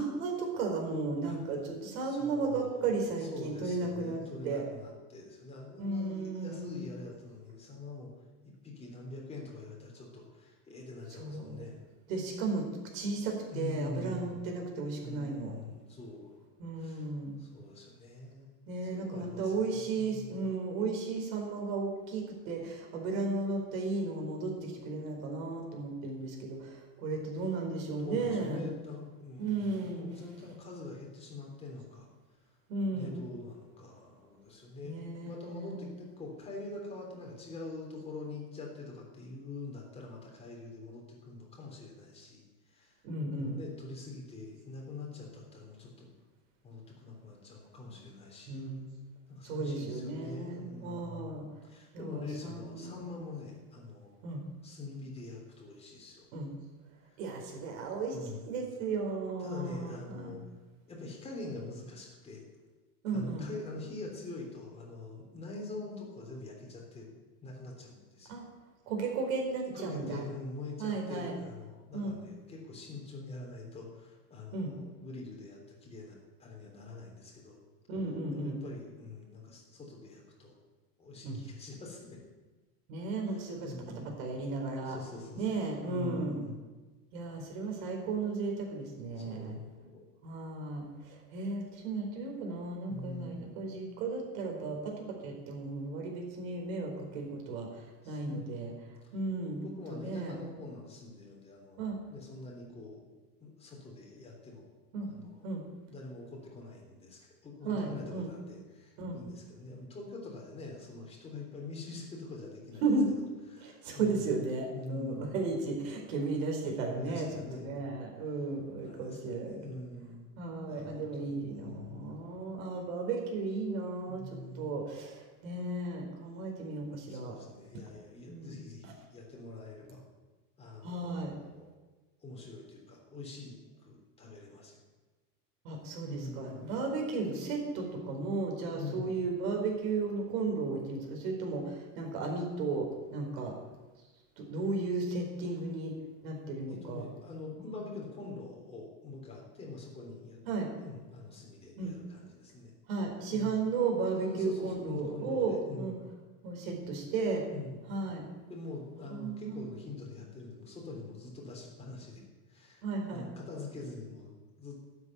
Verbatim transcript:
んまとかがもうなんかちょっとサンマばっかり最近取れなくなって。うん、安いあれだったのにサンマもいっぴき何百円とか言われたらちょっとええってなっちゃうんですもんね。でしかも小さくて脂乗ってなくて美味しくないの。そう。うん。そうですよね。ね、なんかまた美味しい、うん、美味しいサンマが大きくて脂の乗ったいいのが戻ってきてくれないかなと思ってるんですけど、これってどうなんでしょうね。うん。全体の数が減ってしまってるのか、うん、ね、どうなのかですよね。また戻ってきてこう海流が変わってなんか違うところに行っちゃってとかっていうんだったらまた海流で戻ってくるのかもしれないし、うんうん、で取りすぎていなくなっちゃったったらもうちょっと戻ってこなくなっちゃうのかもしれないし、うん、なんかそうですよね。ああ、でもね、サンマもね、あの、うん、炭火で焼くと美味しいですよ。うん、いや、それは美味しいですよ。うん、ただね、あのやっぱり火加減が難しくて、うん、あの火が強いとあの内臓のとこが全部焼けちゃってなくなっちゃうんですよ。あ、焦げ焦げになっちゃうんだ。燃えちゃって、はいはい、あのなんかね、うん、結構慎重にやらないとあの、うん、グリルでやった綺麗なあれにはならないんですけど、うんうんうん、やっぱり、うん、なんか外で焼くと美味しい気がしますね。うん、ねえ、もうそれこそパタパタやりながら、ねえ、うん。いやー、それは最高の贅沢ですね。はい。えー、私もやってみようかな。なんか今、なんか実家だったらば、パタパタやっても、割り別に迷惑かけることはないので、うん。僕はね、田舎の方なん住んでるんで、あの、うん、でそんなにこう、外でやっても、うん、あの、うん、誰も怒ってこないんですけど、怒ってこないところなんで、うん、いいんですけどね。東京とかでね、その人がいっぱい密集してるところじゃできないんですけど。そうですよね。うん、毎日煙出してたらね、ちょっとね、うん、いいかもしれない。はい、あ、でもいいなあ。バーベキューいいなあ。ちょっとね、考えてみようかしら。そうですね。いやいや、ぜひぜひやってもらえれば、あの、はい、面白いというか、美味しく食べれますよ。あ、そうですか。バーベキューのセットとかも、じゃあそういうバーベキュー用のコンロを置いてるんですか？それともなんか網となんかどういうセッティングになってるのか。あのバーベキューのコンロを向かって、まあ、そこにやる、はい、うん、あの炭でやる感じですね。うん、はい。市販のバーベキューコンロを、うん、セットして、うん、はい。でもうあの結構の頻度でやってるんで、外にもずっと出しっぱなしで、はいはい、片付けずにもずっと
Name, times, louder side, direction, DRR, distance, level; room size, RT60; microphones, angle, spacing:
voice 1, 0.0-4.6 5.8-6.9 11.2-11.7 12.1-12.7 12.9-15.6 16.6-17.3 18.7-28.6 29.4-30.1 32.7-33.2 34.8-35.7 43.0-43.6 48.5-49.0 49.4-51.5 51.9-53.0 54.2-54.4 56.3-56.5 57.2-58.2 58.5-60.4 63.0-63.5 68.3-68.4 68.9-70.2 70.8-71.3 71.9-72.2 74.5-74.7 77.9-78.6 81.2-81.4 82.9-83.7 84.2-85.0 85.3-86.4 87.1-89.6 90.2-98.7 99.1-99.6 99.9-100.3 101.8-102.0 104.9-105.1 105.4-105.6 107.6-108.3 109.0-109.2 112.8-113.1 113.6-117.3 117.6-119.6 120.4-124.2 124.5-127.3 128.3-128.9 130.8-131.3 135.6-143.5 144.4-145.9 146.2-147.0 147.6-147.7 150.5-150.7 151.8-151.9 152.9-155.9 156.4-157.4 157.9-158.3 159.1-159.7 162.8-163.3, right 3 dB, 60° right, 2 dB, 4.6 m, -34 dB
voice 2, 2.0-8.1 8.4-11.8 13.5-14.4 15.0-16.4 16.8-17.1 17.4-18.5 18.8-20.5 28.0-32.1 32.9-43.0 43.3-46.1 46.6-48.6 49.3-54.3 54.6-56.3 57.1-57.2 58.1-58.5 59.4-60.4 60.9-62.4 63.1-67.2 67.4-68.4 69.7-77.6 78.3-80.5 81.0-82.2 83.3-84.1 84.8-85.5 85.9-86.6 89.2-90.1 92.9-93.5 98.0-98.4 98.6-98.9 99.6-103.1 103.4-104.7 105.1-105.4 105.9-112.8 113.5-114.3 114.7-115.3 116.8-117.9 118.8-120.2 120.7-122.3 124.1-124.8 127.1-130.0 130.6-131.7 132.2-134.8 136.0-136.6 138.8-139.1 146.7-150.4 150.8-152.7 153.3-153.6 154.1-155.9 157.5-157.8 158.5-162.2 162.5-164.8, left 2 dB, 15° left, -1 dB, 3.4 m, -45 dB
12.5 x 8.2 x 9.6 m, 1.2 s
supercardioid pair, 155°, 47 cm